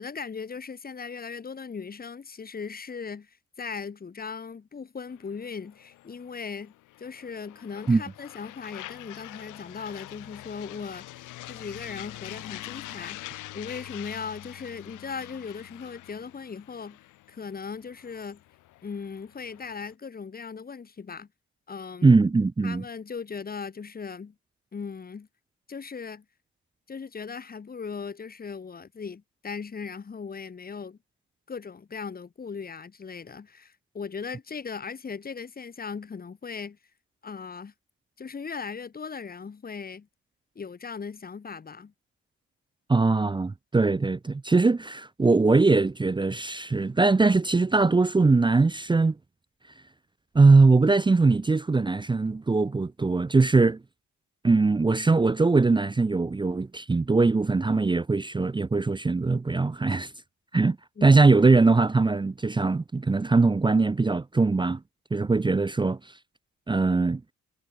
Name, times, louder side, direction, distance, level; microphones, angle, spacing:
voice 1, 0.0-6.7 7.0-17.0 17.3-18.4 18.8-21.3 21.7-22.1 22.6-24.3 24.7-25.3 25.7-26.2 26.9-31.0 31.5-36.8 37.2-37.7 38.2-40.1 40.5-41.9 61.0-61.1, left 5 dB, 30° left, 1.4 m, -38 dB
sound 1, 5.1-19.9, left 17 dB, 85° left, 1.0 m, -45 dB
voice 2, 22.0-22.8 42.9-49.2 50.3-53.8 54.4-60.1 60.5-60.8 61.0-64.8 65.1-66.0 66.7-67.2, right 3 dB, 15° right, 0.6 m, -21 dB
cardioid pair, 90°, 30 cm